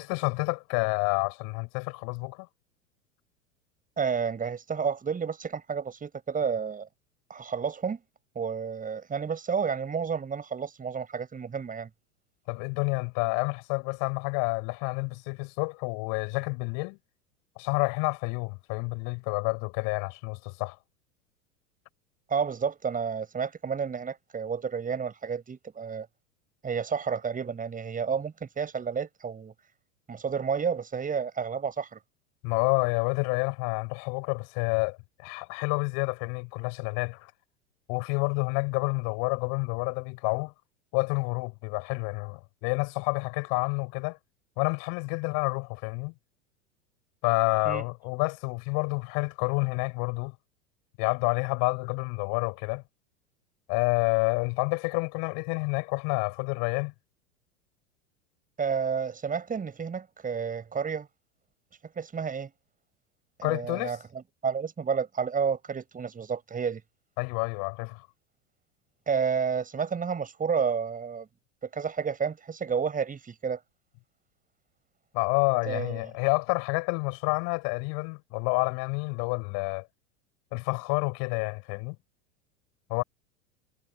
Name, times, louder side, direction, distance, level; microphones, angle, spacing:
voice 1, 0.0-2.5 12.5-17.0 17.6-20.8 32.4-37.3 37.9-40.5 40.9-44.2 44.6-46.1 47.2-50.4 51.0-52.8 53.7-56.9 63.4-64.0 67.2-68.1 75.1-79.9 80.5-82.0 82.9-83.0, left 35 dB, 50° left, 4.1 m, -29 dB
voice 2, 4.0-6.9 7.3-8.0 8.3-11.9 22.3-26.1 26.6-29.5 30.1-32.0 47.6-47.8 58.6-61.1 62.0-62.5 63.4-66.8 69.1-71.3 71.6-73.6 75.7-76.0, right 6 dB, 20° right, 7.6 m, -30 dB
hypercardioid pair, 90°, 39 cm